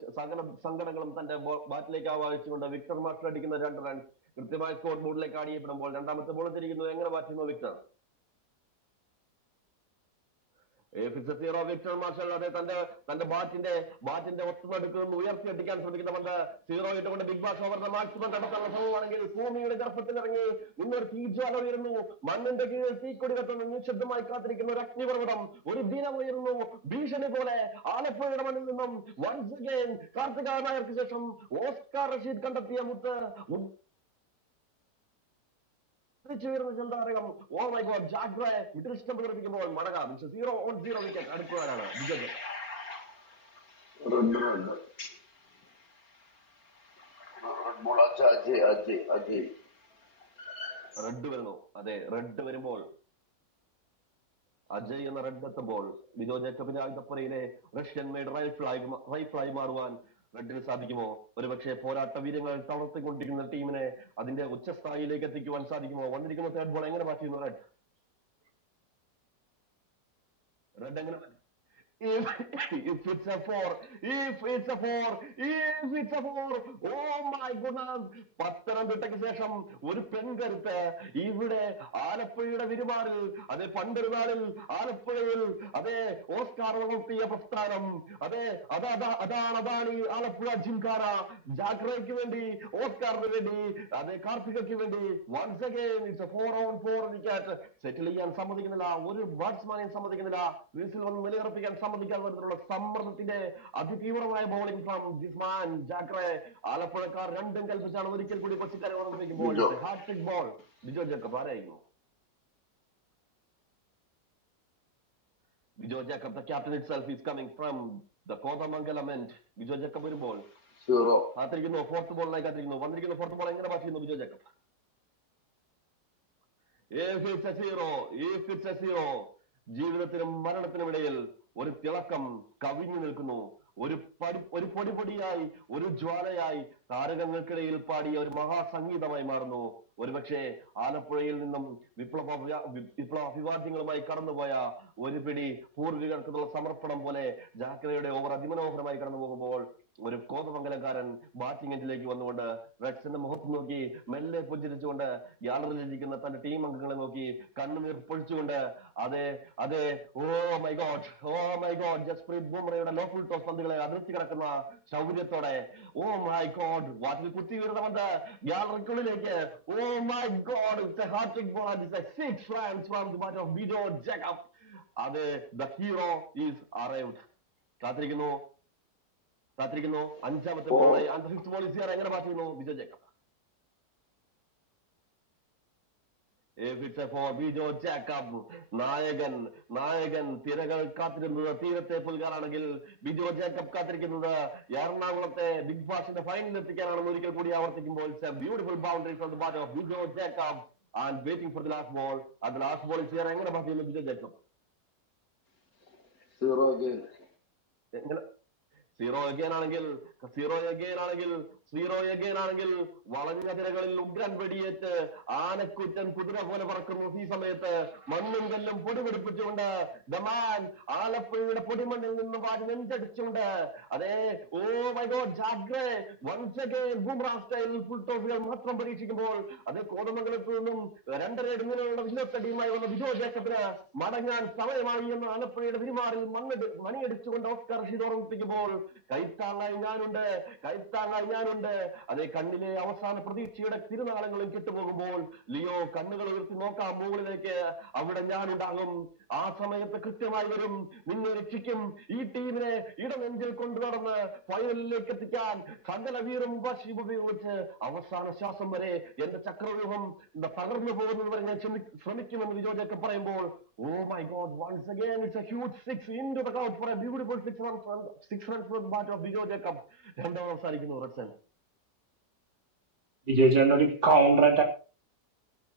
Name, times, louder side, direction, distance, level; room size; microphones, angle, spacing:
voice 1, 0.0-4.0 4.4-7.8 10.9-33.7 36.2-42.3 51.0-52.9 54.7-60.0 60.3-67.5 70.8-71.3 72.0-97.6 97.8-110.5 110.8-111.8 115.8-118.0 118.3-120.4 121.4-124.3 126.9-129.2 129.7-131.3 131.6-133.5 133.8-139.7 140.0-149.7 150.0-177.3 177.8-178.4 179.6-182.9 186.6-200.6 200.9-204.3 207.9-208.2 209.0-210.0 210.4-211.4 211.7-238.8 239.1-263.5 263.8-271.3, right 4 dB, 45° right, 2.1 m, -33 dB
voice 2, 41.6-43.4 44.0-45.2 47.0-49.5 50.4-51.0 109.4-109.7 120.9-121.2 180.7-181.1 206.4-207.1, left 2 dB, 55° left, 2.4 m, -28 dB
voice 3, 273.3-274.6, right 3 dB, 90° right, 4.2 m, -21 dB
20.5 x 11.5 x 3.0 m
omnidirectional pair, 1.9 m